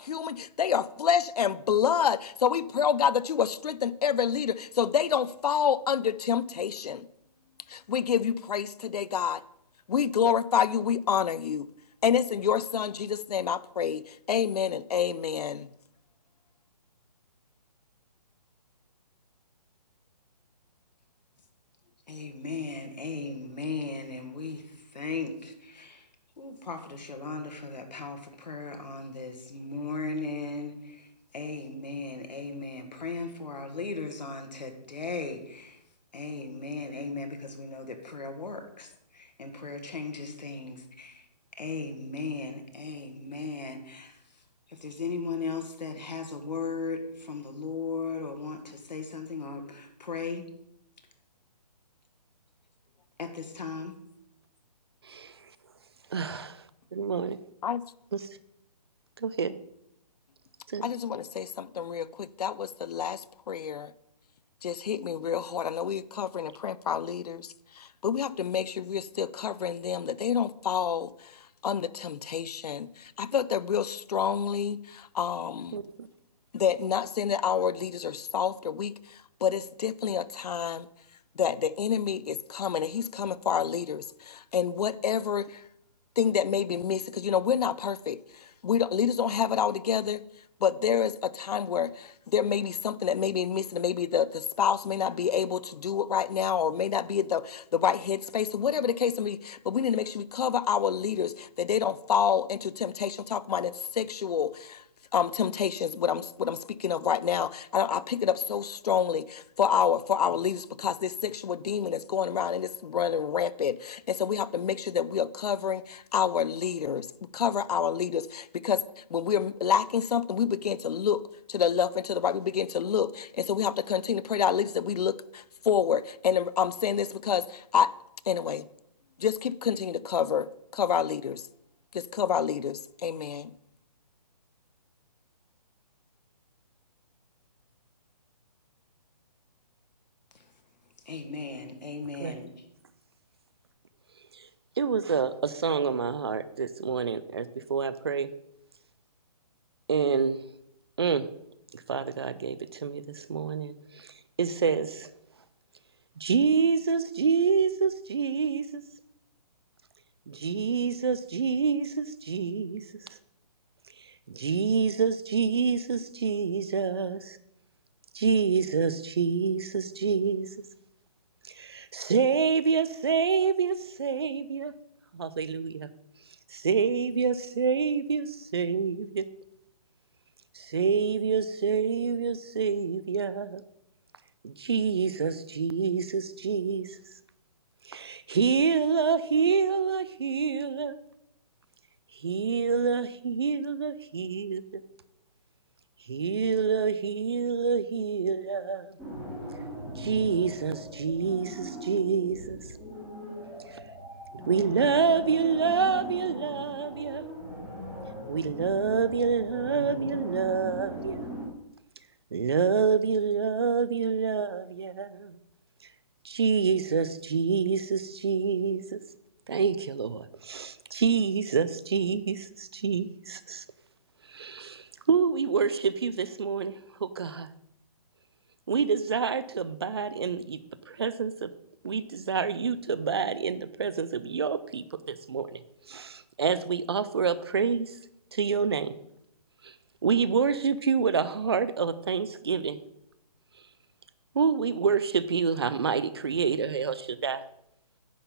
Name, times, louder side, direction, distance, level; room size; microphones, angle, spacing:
voice 1, 0.0-7.1 7.7-9.4 9.9-11.7 12.0-15.7 57.6-57.8 60.8-63.9 64.6-75.8 76.5-80.9 81.4-85.6 86.2-90.2 90.6-104.8 105.1-117.1 117.3-121.2 121.5-127.9 128.3-128.7 129.2-130.5 130.7-131.4 131.9-133.5, left 8 dB, 65° left, 0.5 m, -28 dB
voice 2, 22.1-26.1 26.4-35.8 36.1-41.3 41.6-44.2 44.7-50.4 53.2-53.9 140.3-140.5 141.0-142.5, left 4 dB, 90° left, 1.7 m, -37 dB
voice 3, 56.1-56.6 56.9-57.4 58.1-58.2 59.2-59.6 60.7-60.9 75.7-76.1 142.2-142.3 144.3-144.5 144.8-148.3 149.9-150.4 151.0-151.3 151.7-154.1 154.4-155.1 156.2-158.8 160.3-162.8 164.3-167.4 168.1-170.5 171.6-174.7 175.1-175.9 176.5-179.3 180.6-183.6 184.4-187.0 187.8-191.0 192.2-194.8 196.1-199.0 200.0-202.6 203.7-203.8 204.5-207.2 208.3-211.3 212.3-215.4 216.2-219.0 219.5-223.6 224.3-226.7 227.0-227.5 228.7-230.6 230.9-231.5 231.8-235.6 235.9-237.9 238.3-238.9 239.6-239.7 240.0-242.8 244.3-247.5, right 5 dB, 40° right, 0.4 m, -27 dB
sound 1, 199.0-211.5, equal, ahead, 1.4 m, -39 dB
10.0 x 3.9 x 6.9 m
hypercardioid pair, 170°, 21 cm